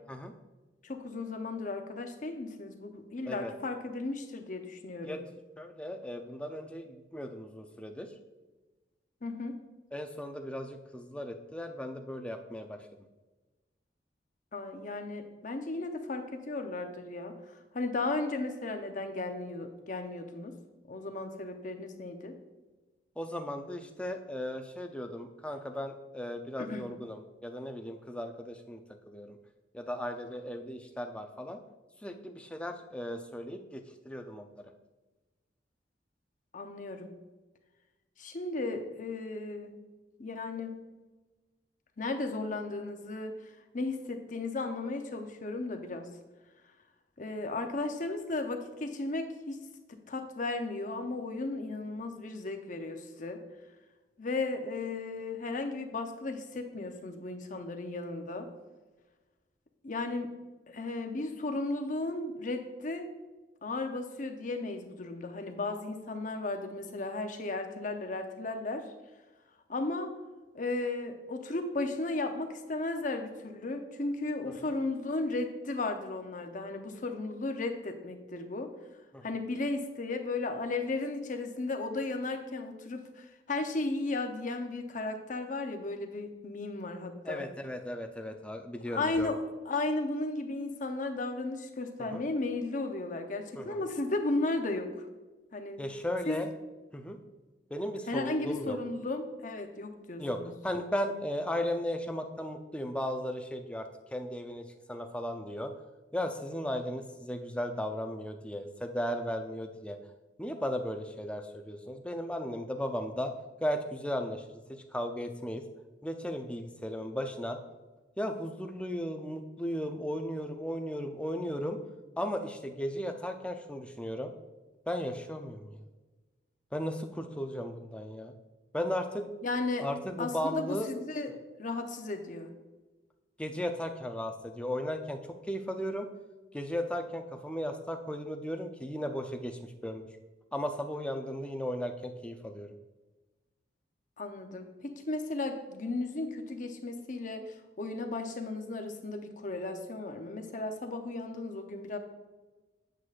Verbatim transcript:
Hı hı. Çok uzun zamandır arkadaş değil misiniz? Bu illaki Evet. fark edilmiştir diye Ya düşünüyorum. şöyle, e, bundan önce gitmiyordum uzun süredir. Hı hı, En sonunda birazcık kızdılar ettiler. Ben de böyle yapmaya başladım. Aa, yani bence yine de fark ediyorlardır ya. Hani daha önce mesela neden gelmiyor, gelmiyordunuz? O zaman sebepleriniz neydi? O zaman da işte e, şey diyordum, kanka ben e, biraz yorgunum ya da ne bileyim kız arkadaşımla takılıyorum ya da ailede evde işler var falan. Sürekli bir şeyler e, söyleyip geçiştiriyordum onları. Anlıyorum. Şimdi e, yani nerede zorlandığınızı, ne hissettiğinizi anlamaya çalışıyorum da biraz. E, arkadaşlarınızla vakit geçirmek hiç tat vermiyor ama oyun inanılmaz bir zevk veriyor size. Ve e, herhangi bir baskı da hissetmiyorsunuz bu insanların yanında. Yani e, bir sorumluluğun reddi ağır basıyor diyemeyiz bu durumda. Hani bazı insanlar vardır mesela her şeyi ertelerler ertelerler. Ama e, oturup başına yapmak istemezler bir türlü. Çünkü Hı o hı, sorumluluğun reddi vardır onlarda. Hani bu sorumluluğu reddetmektir bu. hı hı, Hani bile isteye böyle alevlerin içerisinde oda yanarken oturup her şey iyi ya diyen bir karakter var ya, böyle bir meme var evet, hatta. evet, evet, evet, ha, biliyorum, Aynı gördüm. aynı bunun gibi insanlar davranış Hı hı, göstermeye meyilli oluyorlar hı gerçekten hı. ama sizde bunlar da yok. Hani Ya siz şöyle, hı hı, benim bir herhangi bir sorumluluğum yok. sorumluluğum evet yok Yok. diyorsunuz. Hani ben e, ailemle yaşamaktan mutluyum. Bazıları şey diyor, artık kendi evine çıksana falan diyor. Ya sizin aileniz size güzel davranmıyor diye, size değer vermiyor diye. Niye bana böyle şeyler söylüyorsunuz? Benim annem de babam da gayet güzel anlaşırız. Hiç kavga etmeyiz. Geçerim bilgisayarımın başına. Ya huzurluyum, mutluyum, oynuyorum, oynuyorum, oynuyorum. Ama işte gece yatarken şunu düşünüyorum. Ben yaşıyor muyum ya? Ben nasıl kurtulacağım bundan ya? Ben artık Yani artık bu aslında bu bağımlılığı sizi rahatsız ediyor. gece yatarken rahatsız ediyor. Oynarken çok keyif alıyorum. Gece yatarken kafamı yastığa koyduğumda diyorum ki yine boşa geçmiş bir ömür. Ama sabah uyandığımda yine oynarken keyif alıyorum. Anladım. Peki mesela gününüzün kötü geçmesiyle oyuna başlamanızın arasında bir korelasyon var mı? Mesela sabah uyandınız o gün biraz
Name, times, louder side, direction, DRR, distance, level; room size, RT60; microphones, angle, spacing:
voice 1, 0.8-5.2 9.2-9.6 14.5-20.6 20.9-22.4 26.6-26.9 36.5-37.1 38.2-39.8 40.2-40.8 42.0-46.1 47.2-49.6 49.9-53.4 54.2-58.5 59.8-60.3 60.7-63.1 63.6-68.9 69.7-70.1 70.5-78.7 79.2-87.4 88.8-95.1 95.5-95.8 96.3-96.4 98.1-100.5 129.4-129.9 130.2-131.3 131.6-132.5 144.2-152.0, left 2 dB, 45° left, 5 dB, 0.8 m, -35 dB
voice 2, 5.0-8.1 9.9-12.8 23.2-29.4 29.7-31.6 32.0-34.7 74.6-74.7 79.1-79.3 87.2-89.3 92.1-92.2 93.6-93.8 95.8-96.5 96.9-97.2 97.7-98.8 100.2-105.7 106.1-110.0 110.4-113.3 113.6-115.6 116.0-117.6 118.2-121.8 122.2-124.3 124.9-125.7 126.7-128.3 128.7-129.2 129.8-130.9 133.4-135.2 135.5-136.1 136.5-140.1 140.5-142.7, equal, 5° left, 5 dB, 0.5 m, -36 dB
8.5 x 7.8 x 2.5 m, 1.2 s
head